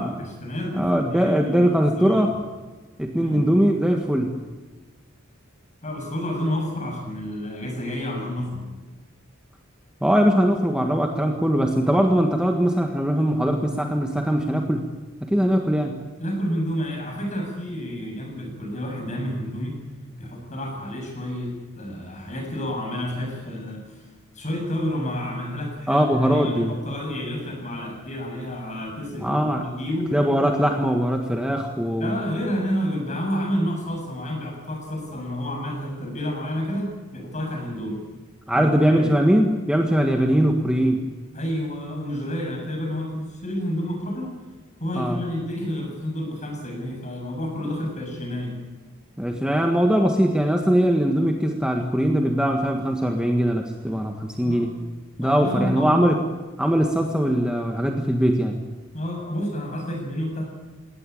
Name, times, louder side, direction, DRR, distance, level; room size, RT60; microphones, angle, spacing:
voice 1, 0.0-2.3 3.2-3.4 5.8-8.6 16.2-19.8 20.2-24.0 24.3-30.1 32.0-38.0 38.5-39.1 41.3-44.3 44.8-48.6 54.4-54.7 55.2-56.0 58.9-60.5, equal, 35° left, 1 dB, 7.9 m, -30 dB
voice 2, 0.7-2.4 3.0-4.3 10.0-14.9 15.2-16.0 25.9-26.7 29.2-29.7 30.1-32.2 38.5-41.0 44.9-45.2 49.2-54.8 55.2-56.2 56.6-58.6, equal, 5° right, 2 dB, 1.5 m, -21 dB
20.5 x 18.0 x 9.9 m, 1.2 s
head